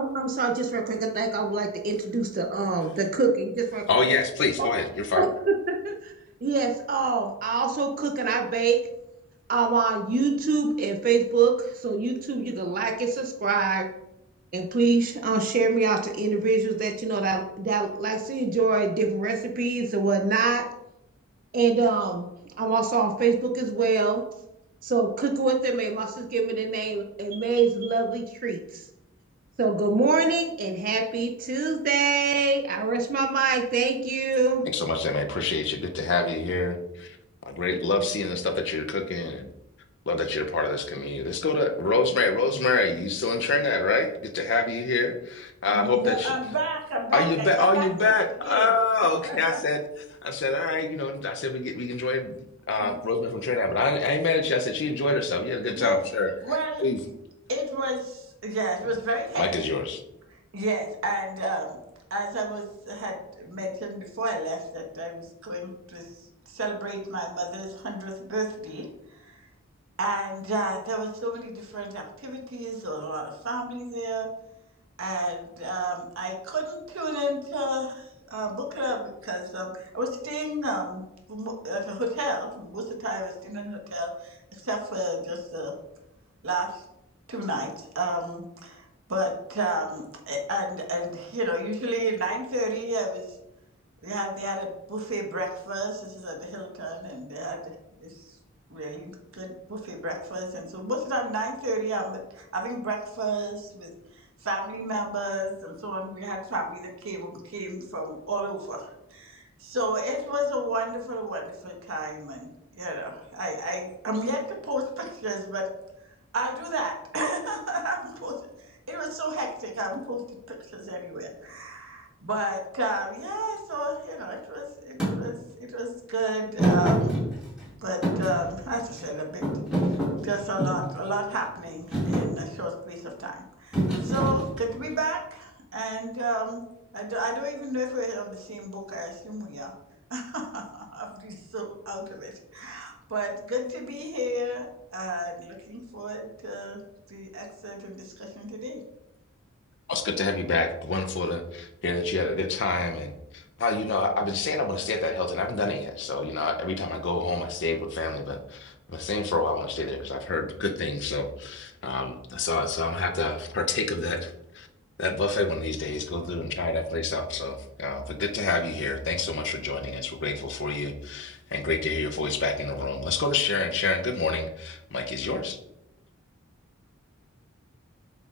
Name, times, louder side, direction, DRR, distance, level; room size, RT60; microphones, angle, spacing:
voice 1, 0.0-4.0 4.6-4.7 5.2-6.1 6.4-8.8 9.5-13.9 14.5-20.6 21.5-22.3 22.6-24.2 24.8-28.8 29.6-34.6, right 4 dB, 40° right, 4 dB, 0.5 m, -25 dB
voice 2, 3.9-5.3 34.7-37.2 37.5-39.5 40.1-46.3 47.1-49.8 50.2-52.4 52.7-56.3 56.8-57.0 59.4-60.0 149.9-164.7 165.0-175.6, left 3 dB, 55° left, 7 dB, 0.6 m, -26 dB
voice 3, 45.7-48.1 48.4-48.7 49.2-49.6 52.8-53.0 55.6-56.0 56.4-56.8 57.5-59.4 60.3-61.8 62.1-66.1 66.5-68.9 69.2-69.4 70.0-74.3 75.0-81.0 81.3-85.7 86.4-86.8 87.3-88.8 89.1-93.4 94.0-97.7 98.0-98.4 98.7-115.6 116.3-118.4 118.6-127.2 127.8-129.4 129.8-136.6 136.9-139.7 140.1-146.8 147.1-148.8, right 1 dB, 80° right, 2 dB, 1.3 m, -31 dB
Thump thud, 125.0-125.1 126.6-127.7 128.0-129.0 129.4-130.9 131.4-131.7 131.9-132.3 133.7-134.8, right 1 dB, 5° right, 2.1 m, -25 dB
7.7 x 5.5 x 2.4 m, 0.85 s
head